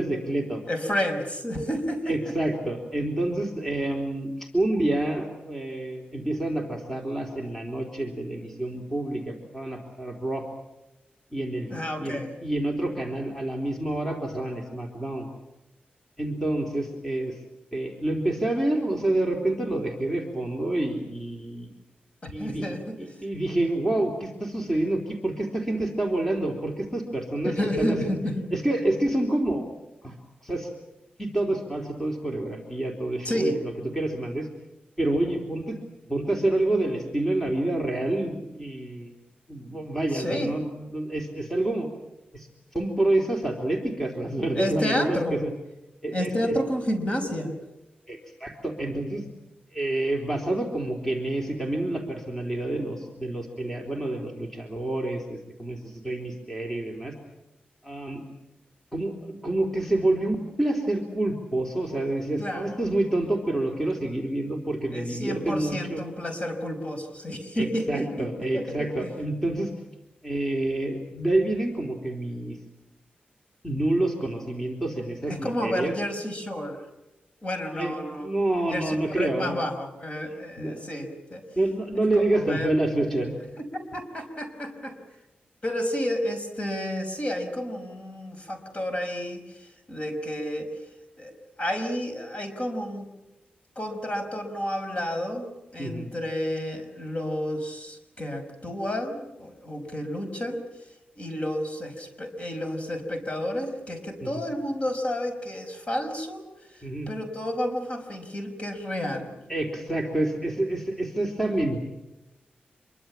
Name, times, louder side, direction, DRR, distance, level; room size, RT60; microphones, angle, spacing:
voice 1, 0.0-0.6 2.1-10.4 11.3-15.3 16.2-17.4 17.7-21.7 22.3-28.2 28.5-29.7 30.0-30.2 30.4-30.7 31.2-34.5 35.0-35.8 36.0-39.1 39.5-41.9 42.3-42.5 42.7-45.5 46.0-46.5 48.1-49.3 49.7-57.1 57.8-58.2 58.9-66.0 67.6-69.7 70.2-72.6 73.6-76.0 77.7-79.7 80.6-80.8 81.6-83.4 95.8-96.1 104.2-104.4 106.8-107.1 109.5-111.9, right 1 dB, 10° left, 2 dB, 3.7 m, -28 dB
voice 2, 0.7-2.4 11.7-12.3 22.2-23.0 27.4-28.4 33.2-33.6 40.1-40.6 44.6-45.4 46.1-47.6 62.4-62.8 64.9-69.1 75.3-76.8 77.4-78.3 78.7-81.4 82.1-82.7 83.6-83.7 83.9-85.0 85.6-90.8 91.2-91.3 91.6-93.1 93.8-95.5 95.7-100.6 101.2-106.4 106.7-109.4, equal, 35° left, 6 dB, 5.3 m, -30 dB
26.5 x 23.5 x 7.4 m, 1.0 s
wide cardioid pair, 115°, 3 cm